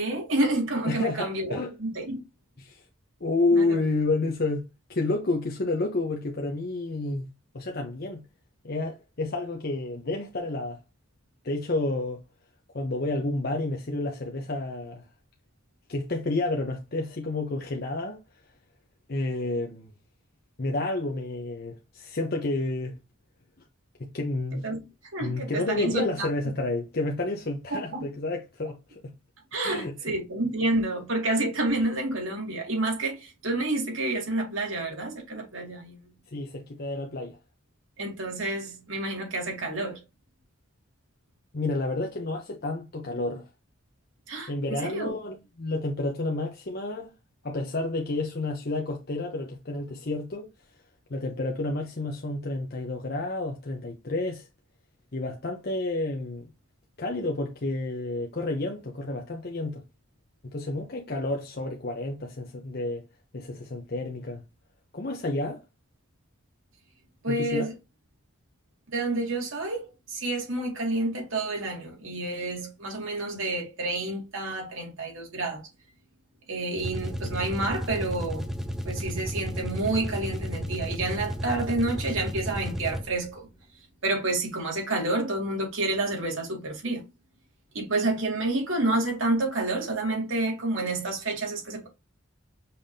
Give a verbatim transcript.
Como que me cambió por un té. Una Uy, cafeína. Vanessa, qué loco, que suena loco, porque para mí, o sea, también es, es algo que debe estar helada. De hecho, cuando voy a algún bar y me sirven la cerveza que esté fría, pero no esté así como congelada, eh, me da algo, me siento que, que, que, Que te, que que te no están debería la insultando. cerveza estar ahí, que me están insultando, exacto. Sí, te entiendo, porque así también es en Colombia. Y más que tú me dijiste que vivías en la playa, ¿verdad? Cerca de la playa. ahí en- Sí, cerquita de la playa. Entonces, me imagino que hace calor. Mira, la verdad es que no hace tanto calor. En ¿En serio? verano, la temperatura máxima, a pesar de que es una ciudad costera, pero que está en el desierto, la temperatura máxima son treinta y dos grados, treinta y tres, y bastante mm, cálido porque corre viento, corre bastante viento. Entonces nunca hay calor sobre cuarenta sensa- de, de sensación térmica. ¿Cómo es allá, en tu Pues ciudad? de donde yo soy, sí es muy caliente todo el año y es más o menos de treinta a treinta y dos grados. Eh, y pues no hay mar, pero pues sí se siente muy caliente en el día. Y ya en la tarde, noche ya empieza a ventear fresco. Pero pues sí, como hace calor, todo el mundo quiere la cerveza súper fría. Y pues aquí en México no hace tanto calor, solamente como en estas fechas es que se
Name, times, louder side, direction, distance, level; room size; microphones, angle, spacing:
voice 1, 0.0-2.2 3.5-3.8 24.6-24.8 25.1-26.3 27.7-28.0 29.5-36.0 38.0-40.0 44.3-45.1 67.2-67.7 68.9-75.7 76.5-78.5 78.8-83.5 84.0-87.0 87.7-91.9, right 2 dB, 75° right, 2.3 m, -29 dB
voice 2, 0.9-1.7 2.6-2.8 3.2-7.2 7.5-8.2 8.6-10.8 11.4-12.2 12.7-15.0 15.9-18.2 19.1-19.9 20.6-23.0 24.0-24.7 25.2-28.8 29.0-29.1 29.6-29.9 36.3-37.4 41.5-43.5 44.5-47.1 47.4-50.5 51.1-54.5 55.1-56.5 57.0-59.8 60.4-63.0 63.3-64.4 64.9-65.6 67.3-67.7, left 2 dB, 50° left, 0.8 m, -30 dB
sound 1, 76.7-83.3, equal, ahead, 0.6 m, -33 dB
5.6 x 3.5 x 2.7 m
head